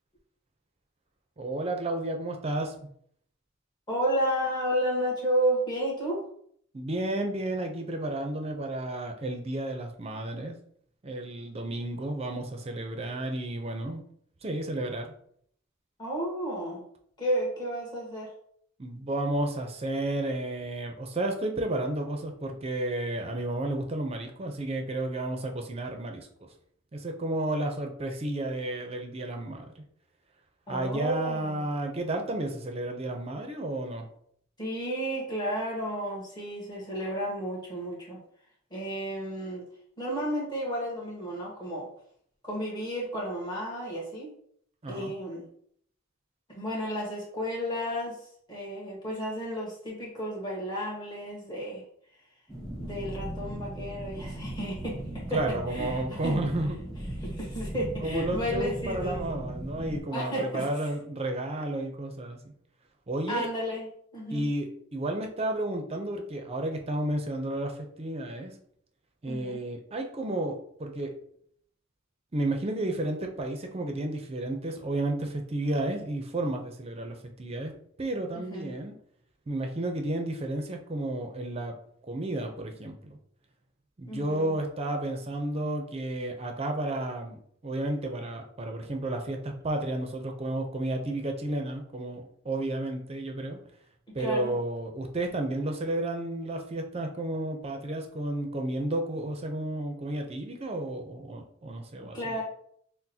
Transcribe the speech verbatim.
Hola Claudia, ¿cómo estás? Hola, hola Nacho, ¿bien y tú? Bien, bien, aquí preparándome para el Día de las Madres. El domingo vamos a celebrar y bueno, sí, celebrar. Oh, ¿qué, qué vas a hacer? Vamos a hacer, eh, o sea, estoy preparando cosas porque a mi mamá le gustan los mariscos, así que creo que vamos a cocinar mariscos. Esa es como la sorpresilla de- del Día de las Madres. Oh, Allá, ¿qué tal? ¿También se celebra el Día de las Madres o no? sí, claro, sí, se celebra mucho, mucho. Em, Normalmente igual es lo mismo, ¿no? Como convivir con la mamá y así. Ajá. Em, bueno, en las escuelas, eh, pues hacen los típicos bailables de, del ratón vaquero y así. Claro, como, como, Sí, como los shows para la bailecitos. mamá, ¿no? Y como preparar regalos y cosas así. Oye, Ándale. Ujú. y igual me estaba preguntando, porque ahora que estamos mencionando las festividades, Ujú. eh, hay como, porque me imagino que diferentes países como que tienen diferentes, obviamente, festividades y formas de celebrar las festividades, pero Ujú. también me imagino que tienen diferencias como en la comida, por ejemplo. Yo Ujú. estaba pensando que acá para, obviamente para, para, por ejemplo, las fiestas patrias, nosotros comemos comida típica chilena, como obviamente yo creo, Claro. pero ustedes también lo celebran las fiestas como patrias con comiendo, co- o sea, como comida típica o, o- o no sé, o así Claro. no.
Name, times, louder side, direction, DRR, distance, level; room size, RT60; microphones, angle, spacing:
voice 1, 1.4-2.8 6.7-10.6 11.0-14.0 14.4-15.1 18.8-26.3 26.9-29.6 30.7-34.1 44.8-45.2 55.3-56.8 58.0-62.4 63.1-63.5 64.3-68.5 69.2-71.1 72.3-77.7 78.0-78.9 79.5-81.7 82.1-83.2 84.0-93.6 94.1-102.4, right 1 dB, 30° right, 4 dB, 0.6 m, -32 dB
voice 2, 3.9-6.2 16.0-16.8 17.2-18.3 30.7-31.7 34.6-38.2 38.7-39.7 40.0-41.9 42.4-44.3 44.9-45.5 46.5-48.2 48.5-51.8 52.8-55.4 55.7-56.4 57.2-59.2 60.1-60.7 63.3-64.5 69.3-69.6 78.3-78.7 84.1-84.6 94.2-94.5 102.1-102.4, equal, 20° left, -4 dB, 1.3 m, -32 dB
sound 1, 52.5-60.0, right 1 dB, ahead, 1.0 m, -37 dB
6.0 x 2.1 x 2.8 m, 0.65 s
head